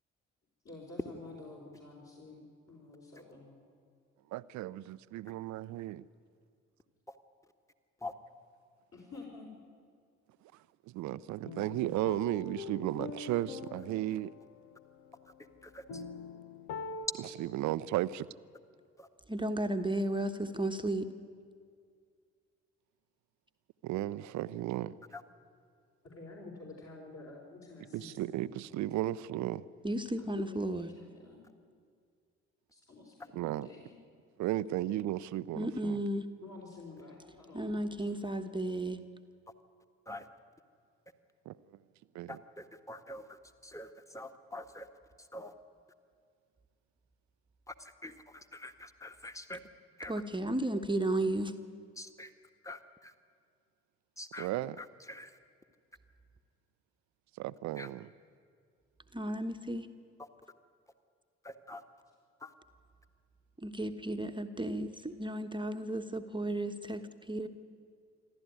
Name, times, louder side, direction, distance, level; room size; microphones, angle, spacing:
voice 1, 0.6-3.6 8.9-9.5 26.0-28.5 30.2-31.5 32.7-33.9 36.4-38.6, left 3 dB, 40° left, 4.5 m, -50 dB
voice 2, 4.3-6.0 10.9-14.3 17.5-18.3 23.8-24.9 27.9-29.6 33.3-33.7 34.4-36.0 41.5-41.6 42.1-42.4 54.4-54.8 57.4-58.1, right 14 dB, 50° right, 0.6 m, -34 dB
sound 1, 11.4-17.1, left 4 dB, 65° left, 1.4 m, -45 dB
voice 3, 15.6-16.0 19.0-19.1 25.1-25.2 40.1-40.3 42.3-44.9 45.2-45.5 47.7-49.6 50.0-50.2 51.9-52.3 52.6-53.1 54.2-54.5 54.8-55.3 57.8-57.9 60.2-60.3 61.4-61.8 62.4-62.5, left 1 dB, 10° left, 1.7 m, -46 dB
voice 4, 19.3-21.1 29.8-30.9 35.5-36.3 37.5-39.0 50.1-51.5 59.1-59.9 63.6-67.5, right 1 dB, 15° right, 1.2 m, -34 dB
27.5 x 12.5 x 9.6 m
figure-of-eight pair, 40°, 36 cm